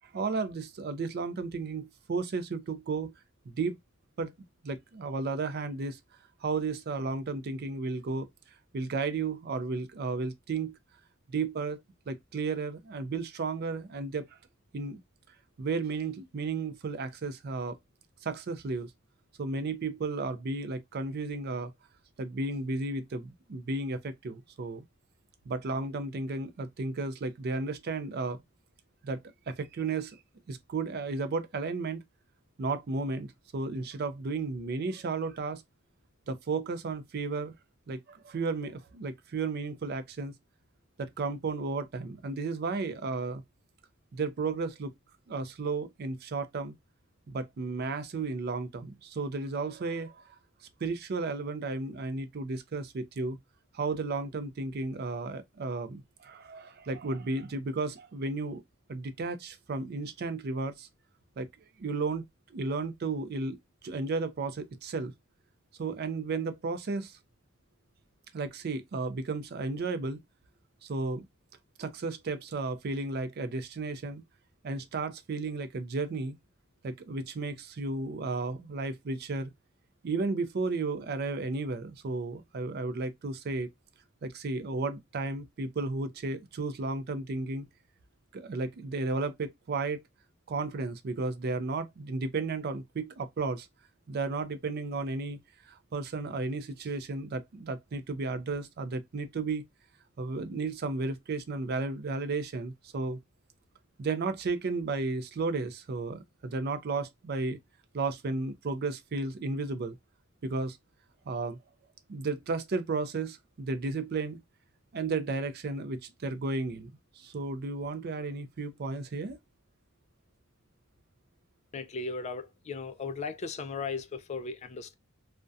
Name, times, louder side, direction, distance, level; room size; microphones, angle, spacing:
voice 1, 0.0-3.1 3.5-3.7 4.2-4.3 4.6-6.0 6.4-8.3 8.7-10.8 11.3-11.8 12.1-14.3 14.7-15.0 15.6-17.8 18.2-18.9 19.4-21.7 22.2-24.8 25.5-28.4 29.0-29.2 29.5-30.2 30.5-32.0 32.6-35.6 36.3-37.5 37.9-40.3 41.0-43.4 44.1-44.9 45.3-46.7 47.3-50.4 50.8-53.4 53.7-58.6 58.9-60.9 61.4-61.5 61.8-62.2 62.5-63.6 63.8-65.1 65.8-67.2 68.3-70.2 70.8-71.3 71.8-74.2 74.6-76.4 76.8-79.5 80.0-83.7 84.2-87.7 88.3-90.0 90.5-93.7 94.1-95.4 95.7-99.6 100.2-103.2 104.0-107.6 107.9-110.0 110.4-110.8 111.3-111.6 112.1-114.4 114.9-116.9 117.2-119.4, right 3 dB, 45° right, 0.4 m, -33 dB
voice 2, 121.7-124.9, left 4 dB, 30° left, 0.3 m, -36 dB
2.5 x 2.1 x 2.3 m
head